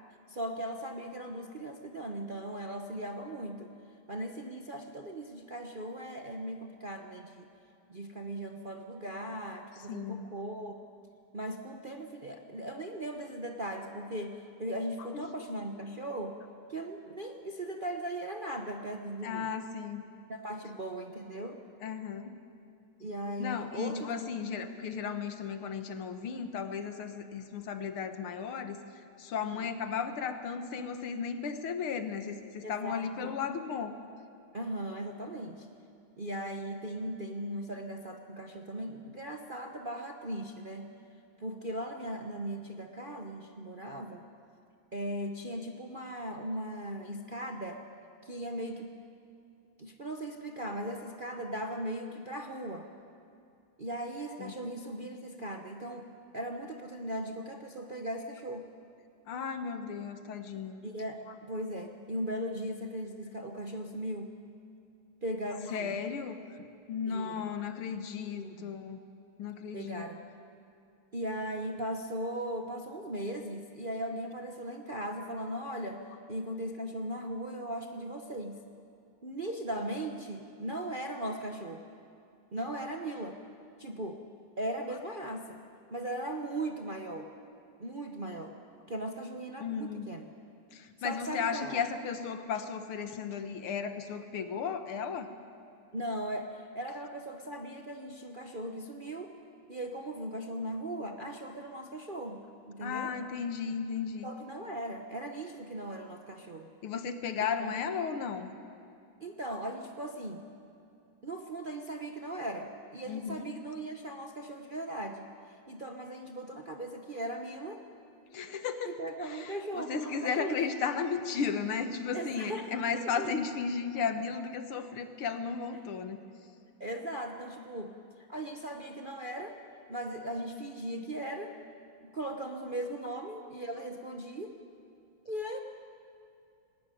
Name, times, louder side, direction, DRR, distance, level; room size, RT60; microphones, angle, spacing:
voice 1, 0.3-3.7 4.1-7.5 7.9-10.8 11.3-16.4 16.7-19.5 20.3-21.6 23.0-24.3 29.6-29.7 32.6-33.3 34.5-35.7 36.2-40.9 41.4-44.2 44.9-47.8 48.2-48.9 49.8-52.9 53.8-58.7 60.8-64.3 65.2-66.0 67.0-67.5 68.3-68.7 69.7-70.2 71.1-76.0 76.3-78.6 79.2-81.8 82.5-83.4 83.8-84.2 84.6-85.6 85.9-87.3 87.8-88.6 88.9-90.2 91.0-91.8 95.9-99.3 99.7-103.1 104.2-106.7 107.6-107.7 109.2-110.4 111.2-117.8 118.8-120.6 122.1-123.4 126.8-129.6 129.9-131.5 132.0-134.6 135.2-135.6, right 1 dB, 40° right, 3 dB, 0.8 m, -38 dB
voice 2, 9.9-10.3 15.1-15.3 19.2-20.0 21.8-22.4 23.4-34.0 54.4-54.5 59.3-60.8 61.3-61.4 65.7-66.4 66.9-69.0 69.4-70.1 89.6-90.1 90.7-95.3 102.8-104.3 106.8-108.5 113.1-113.5 118.3-126.4, left 6 dB, 85° left, 8 dB, 2.2 m, -35 dB
19.0 x 18.5 x 9.9 m, 2.6 s
omnidirectional pair, 2.3 m